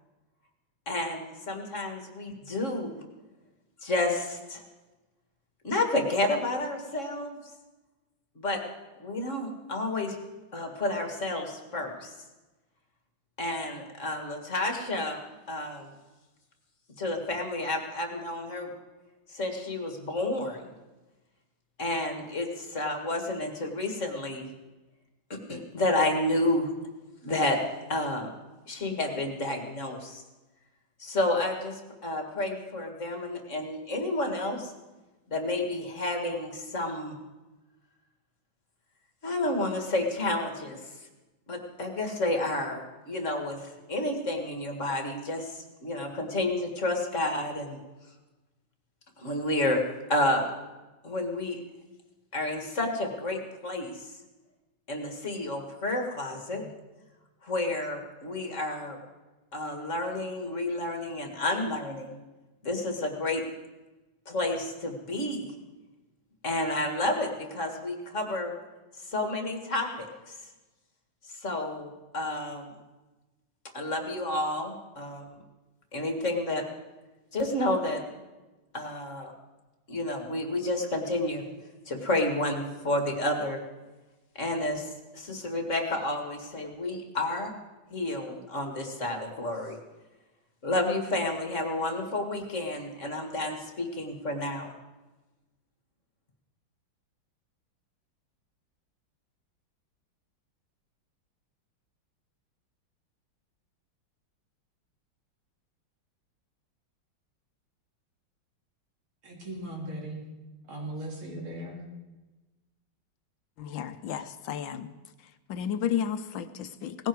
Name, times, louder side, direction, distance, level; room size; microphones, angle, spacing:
voice 1, 0.9-3.0 3.8-4.6 5.6-7.4 8.4-8.6 9.0-10.1 10.5-12.1 13.4-15.2 15.5-15.9 17.0-18.7 19.3-20.7 21.8-24.5 25.3-26.7 27.2-27.6 27.9-28.3 28.7-30.2 31.0-34.7 35.3-37.1 39.2-40.8 41.5-43.6 43.9-47.8 49.2-49.8 50.1-50.5 51.0-51.6 52.3-54.0 54.9-56.7 57.4-59.0 59.5-62.2 62.6-63.4 64.3-65.5 66.4-68.5 69.1-70.3 71.3-72.7 73.7-75.3 75.9-76.6 77.3-78.0 78.7-79.3 79.9-81.4 81.9-83.6 84.4-87.5 87.9-89.8 90.6-94.7, left 2 dB, 40° left, 2.1 m, -30 dB
voice 2, 109.2-110.2 110.7-111.8, right 1 dB, 85° right, 4.3 m, -38 dB
voice 3, 113.6-114.9 115.2-117.1, left 9 dB, 75° left, 1.4 m, -32 dB
18.0 x 16.0 x 4.7 m
omnidirectional pair, 2.2 m